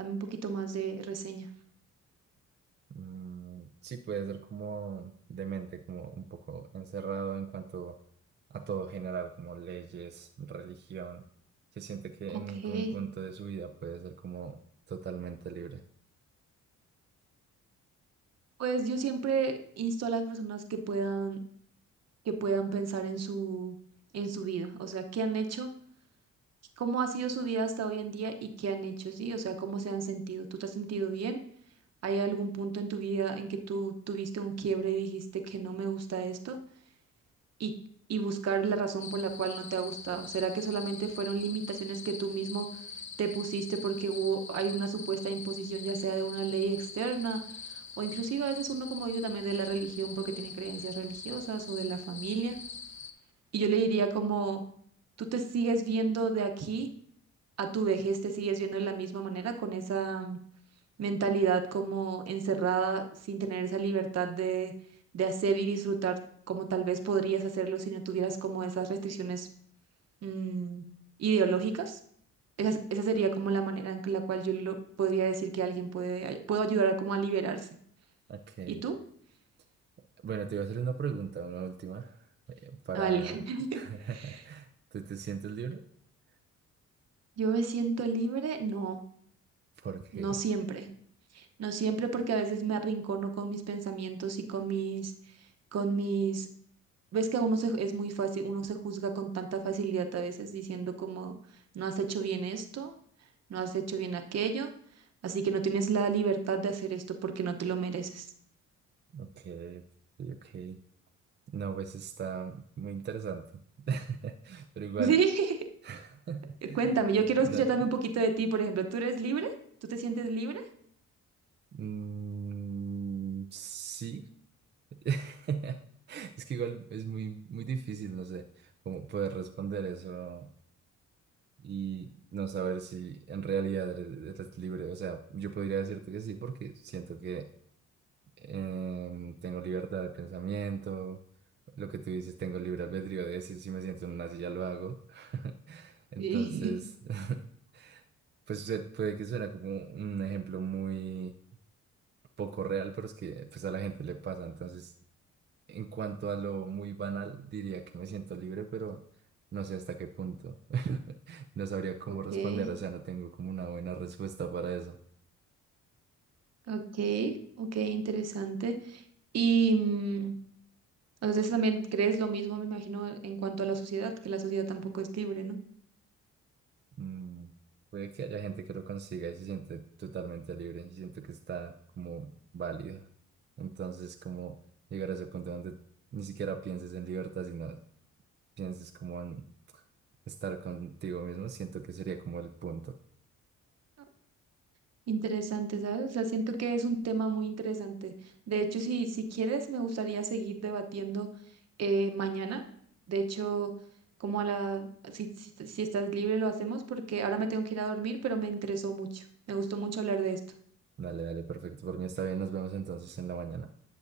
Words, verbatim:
Dame un poquito más de reseña. Mm, sí, puede ser como demente, como un poco encerrado en cuanto a todo general, como leyes, religión, que siente que en Ok, ningún punto de su vida puede ser como totalmente libre. pues yo siempre insto a las personas que puedan, que puedan pensar en su, en su vida, o sea, qué han hecho, cómo ha sido su vida hasta hoy en día y qué han hecho, ¿sí? O sea, cómo se han sentido. ¿Tú te has sentido bien? ¿Hay algún punto en tu vida en que tú tuviste un quiebre y dijiste que no me gusta esto? Y, y buscar la razón por la cual no te ha gustado. ¿Será que solamente fueron limitaciones que tú mismo te pusiste porque hubo, hay una supuesta imposición, ya sea de una ley externa o inclusive a veces uno, como dice, también de la religión porque tiene creencias religiosas o de la familia? Y yo le diría como, tú te sigues viendo de aquí a tu vejez, te sigues viendo de la misma manera, con esa mentalidad como encerrada, sin tener esa libertad de, de hacer y disfrutar como tal vez podrías hacerlo si no tuvieras como esas restricciones mm, ideológicas. Esa, esa sería como la manera en la cual yo lo podría decir que alguien puede, puedo ayudar a como a liberarse. Ok. ¿Y tú? Bueno, te voy a hacer una pregunta, una última, eh, Vale. para... ¿Tú te sientes libre? Yo me siento libre, no. No Porque... siempre. No siempre porque a veces me arrincono con mis pensamientos y con mis, con mis... Ves que a uno se- es muy fácil, uno se juzga con tanta facilidad a veces diciendo como no has hecho bien esto, no has hecho bien aquello, así que no tienes la libertad de hacer esto porque no te lo mereces. Ok, ok, ok. No, pues está muy interesante. Pero igual, Sí. Cuéntame, yo quiero escuchar no, también un poquito de ti, por ejemplo, ¿tú eres libre? ¿Tú te sientes libre? mm, sí. Es que igual es muy, muy difícil, no sé, cómo poder responder eso y no saber si en realidad eres, eres libre. O sea, yo podría decirte que sí porque siento que em, tengo libertad de pensamiento, lo que tú dices, tengo libre albedrío de decir si me siento en una silla lo hago. Sí. Entonces, pues se- puede que suene como un ejemplo muy poco real, pero es que pues a la gente le pasa. Entonces, en cuanto a lo muy banal, diría que me siento libre, pero no sé hasta qué punto. No sabría cómo Ok, responder, o sea, no tengo como una buena respuesta para eso. ok, ok, interesante. Y mm, entonces también crees lo mismo, me imagino, en cuanto a la sociedad, que la sociedad tampoco es libre, ¿no? Mm, puede que haya gente que lo consiga y se siente totalmente libre y siento que está como válido. Entonces, como llegar a ese punto donde ni siquiera pienses en libertad, sino pienses como en estar contigo mismo, siento que sería como el punto. Interesante, ¿sabes? O sea, siento que es un tema muy interesante. De hecho, si, si quieres, me gustaría seguir debatiendo eh, mañana. De hecho, como a la, si, si, si estás libre, lo hacemos porque ahora me tengo que ir a dormir, pero me interesó mucho. Me gustó mucho hablar de esto. Dale, dale, perfecto. Por mí está bien, nos vemos entonces en la mañana.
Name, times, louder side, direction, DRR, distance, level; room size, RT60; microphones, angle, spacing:
voice 1, 0.0-1.5 12.6-12.9 18.6-21.4 22.2-23.8 24.1-25.7 26.8-31.4 32.0-36.6 37.6-37.7 38.1-42.7 43.2-47.4 47.7-52.6 53.5-54.6 55.2-56.9 57.6-60.4 61.0-64.7 65.1-66.2 66.5-69.5 70.2-70.8 71.2-72.0 72.6-77.7 78.7-78.9 82.9-83.8 84.1-84.4 87.4-89.0 90.1-90.9 91.3-95.1 95.7-96.5 97.1-101.3 101.7-102.9 103.5-104.7 105.2-108.3 115.0-115.6 116.6-119.5 119.8-120.6 146.2-146.7 162.3-162.6 166.7-169.0 169.3-170.4 171.2-175.6 195.1-198.1 198.5-201.3 201.8-202.6 203.1-203.7 204.2-210.4, right 5 dB, 55° right, 6 dB, 1.0 m, -31 dB
voice 2, 2.9-7.9 8.5-11.2 11.8-14.6 14.9-15.8 78.3-78.8 80.2-82.3 82.6-83.4 83.7-85.8 89.8-90.4 109.1-109.8 110.2-110.8 111.5-115.2 115.8-116.9 117.4-117.6 121.7-124.2 124.9-125.8 126.1-130.5 131.6-137.5 138.4-141.2 141.7-146.8 147.1-147.4 147.7-148.0 148.5-151.3 152.4-154.9 155.7-159.0 159.5-165.0 177.0-177.5 177.9-183.0 183.6-184.6 184.9-185.8 186.1-187.8 188.6-189.4 189.7-189.8 190.3-192.9 211.0-213.7, right 7 dB, 35° right, 5 dB, 0.5 m, -37 dB
sound 1, 39.0-53.1, left 5 dB, 40° left, 0.8 m, -44 dB
10.5 x 6.6 x 2.6 m, 0.63 s
cardioid pair, 90°, 30 cm